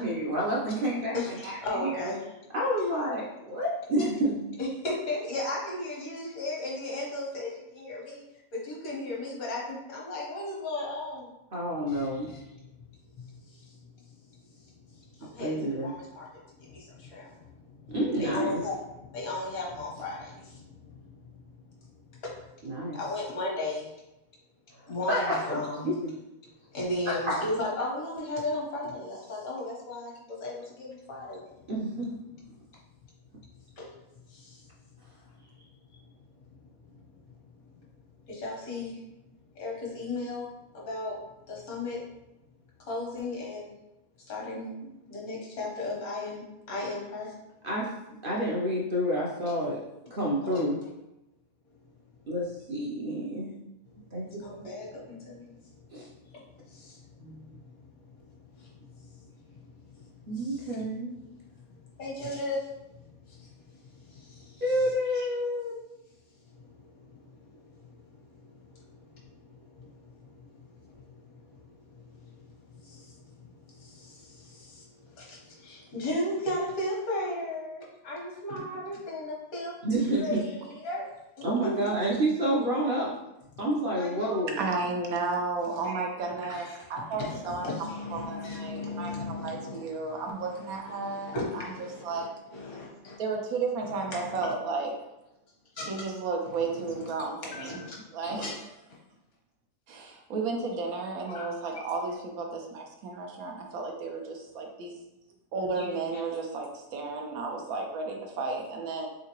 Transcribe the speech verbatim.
Well, I love the concussion. Oh, okay. I was like, what? Yeah, I could hear you share, and then Angela said she could hear me, but you couldn't hear me. But I could. I'm like, what is going on? I don't know. I had to the farmers market to give me some shrimp. Mm, they, nice. only, they only have them on Fridays. Nice. I went Monday, one um, and then she was like, "Oh, we only have that on Friday." I was like, "Oh, that's why I was able to give you Friday." Did y'all see Erica's email about the summit closing and starting the next chapter of I Am I Am Her? I I didn't read through it. I saw it come through. Let's see. Thanks. Come back up into me. Okay. Hey, Judith. Judith. Judith got a fifth grader. Are you smarter than a fifth grader? Oh my God, and she's so grown up. I'm like, whoa. I know. Oh my goodness. I felt so uncomfortable last night. I'm not even gonna lie to you. I'm looking at her and I'm just like, there were two different times I felt like she just looked way too grown for me. Like, we went to dinner and there was like all these people at this Mexican restaurant. I felt like they were just like these older men were just like staring, and I was like ready to fight. And then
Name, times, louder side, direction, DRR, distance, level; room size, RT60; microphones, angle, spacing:
voice 1, 0.0-2.0 2.5-4.4 11.5-12.3 15.4-15.9 17.9-18.6 22.6-23.0 25.1-26.1 27.1-27.5 31.7-32.2 47.6-47.9 48.2-49.8 50.1-50.8 52.3-53.5 54.1-54.2 55.9-56.1 57.2-57.4 60.3-61.1 64.6-65.7 79.8-80.4 81.4-83.1 83.6-84.6, equal, 50° right, -4 dB, 0.7 m, -29 dB
voice 2, 1.1-2.2 4.6-8.2 8.5-11.3 11.9-12.4 13.2-13.7 14.7-14.8 15.1-15.5 15.8-16.3 16.6-17.4 17.8-21.4 22.2-22.3 22.9-23.9 24.9-25.9 26.7-30.1 30.4-31.4 33.8-33.9 34.3-34.6 38.3-39.0 39.5-40.5 40.7-41.1 41.5-42.0 42.9-43.7 44.3-44.8 45.1-46.4 46.7-47.3 50.4-50.6 54.1-55.5 56.3-57.6 58.6-58.7 59.0-59.3 59.9-60.7 62.0-62.6 63.3-64.6 66.5-67.2 67.5-67.6 68.3-69.9 70.1-72.4 72.7-79.7 80.2-81.0 81.4-81.5 81.8-81.9 83.9-84.7 86.5-86.7 87.2-87.3 87.6-90.2 90.8-92.2 92.5-93.2 94.0-94.5 95.8-96.0 96.8-97.1 97.5-98.0 98.2-98.5 101.3-101.5 105.7-106.2, left 2 dB, 75° left, -3 dB, 1.6 m, -36 dB
voice 3, 84.6-87.7 88.1-92.3 93.2-94.9 95.8-97.8 98.1-98.6 99.9-105.0 105.5-109.1, right 3 dB, 80° right, 1 dB, 1.2 m, -33 dB
3.8 x 3.6 x 2.9 m, 0.91 s
omnidirectional pair, 1.5 m